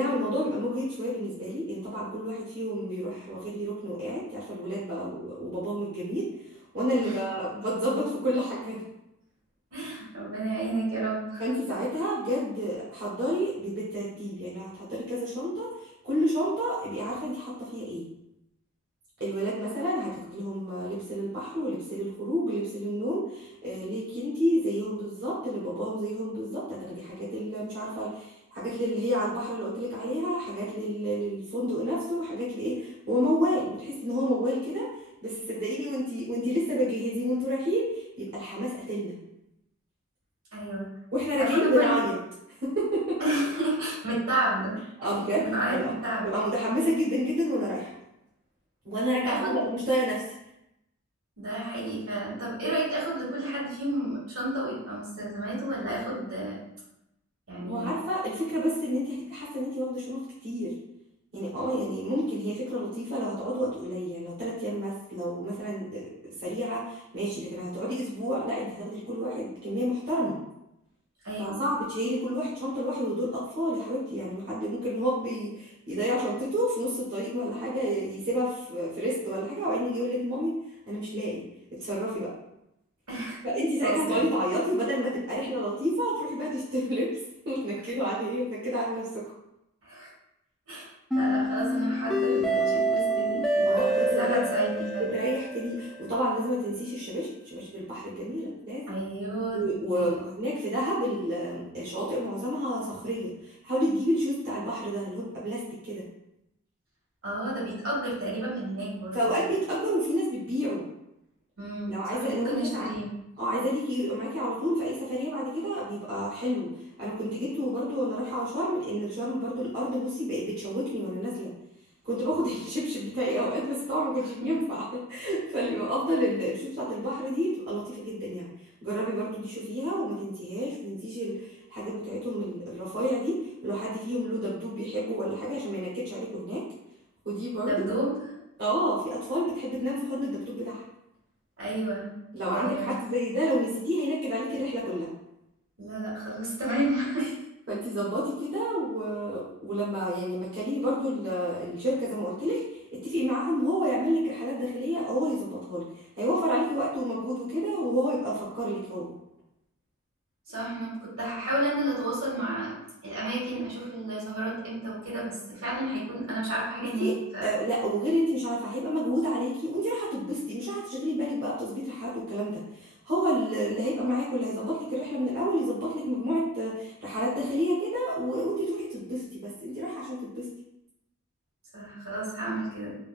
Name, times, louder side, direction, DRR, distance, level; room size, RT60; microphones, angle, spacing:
voice 1, 0.0-6.3 6.7-8.8 11.4-15.7 16.0-18.0 19.2-34.9 35.2-39.1 41.1-42.2 42.6-43.2 45.0-45.9 46.2-47.9 48.8-50.2 57.6-60.7 61.3-70.3 71.4-80.6 80.9-81.4 81.8-82.3 83.4-87.2 87.5-89.2 93.7-94.4 95.0-99.0 99.5-106.0 109.1-110.9 111.9-112.9 113.4-116.7 117.0-121.5 122.0-128.5 128.8-136.6 137.2-137.8 138.6-140.8 142.3-145.1 147.7-152.6 152.9-155.8 156.2-159.1 166.8-167.1 167.4-180.5, equal, 50° right, -9 dB, 0.8 m, -30 dB
voice 2, 9.7-11.4 40.5-40.9 41.4-41.9 43.2-46.3 49.2-49.6 51.4-56.6 57.5-57.9 71.2-71.6 83.1-83.4 83.8-84.3 89.8-90.1 90.7-90.9 91.1-95.2 98.9-99.6 99.9-100.2 107.2-109.3 111.6-113.1 137.6-138.1 141.6-142.2 142.5-142.9 145.8-147.3 160.5-162.8 163.0-167.5 181.7-183.0, right 1 dB, 85° right, -7 dB, 1.5 m, -31 dB
sound 1, 91.1-96.1, right 1 dB, ahead, 0.3 m, -27 dB
3.5 x 2.2 x 2.3 m, 0.82 s
head